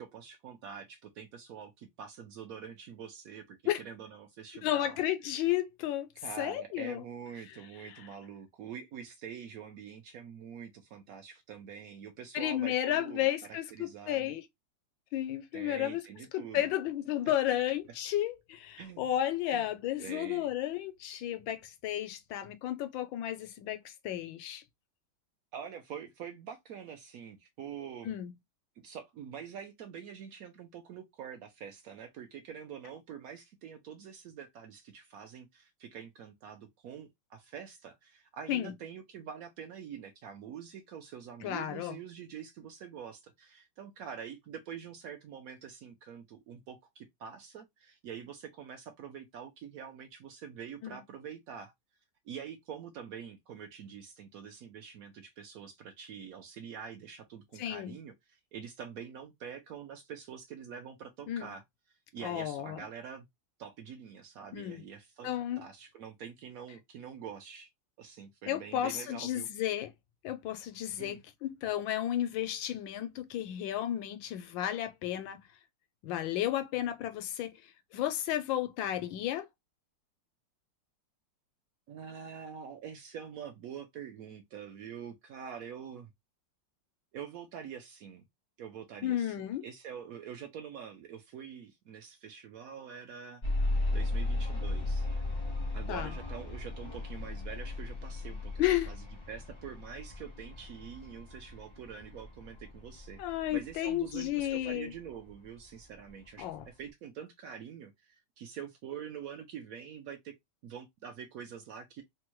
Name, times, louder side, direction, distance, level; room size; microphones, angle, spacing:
voice 1, 0.0-5.0 6.2-14.3 15.5-16.7 18.8-19.1 19.5-19.7 20.0-20.5 25.5-28.1 28.8-51.7 52.2-61.6 62.1-63.3 63.6-67.7 68.0-69.5 71.0-71.2 81.9-86.1 87.1-88.2 88.6-98.5 98.9-110.3 110.6-112.0, right 8 dB, 75° right, 0.8 m, -45 dB
voice 2, 4.6-6.1 6.4-7.0 12.3-14.4 15.1-16.0 16.3-24.6 28.0-28.3 38.5-38.7 41.4-42.0 50.8-51.0 57.6-58.0 61.3-61.5 62.2-62.8 64.5-64.8 65.2-65.6 68.5-69.9 70.2-75.4 76.0-77.6 77.9-79.5 89.0-89.6 95.9-96.1 98.6-98.9 103.2-104.9 106.4-106.6, left 12 dB, 85° left, 1.4 m, -33 dB
sound 1, 93.4-105.3 106.1-106.2 106.6-106.7, left 2 dB, 35° left, 0.5 m, -36 dB
3.5 x 2.1 x 3.0 m
omnidirectional pair, 2.0 m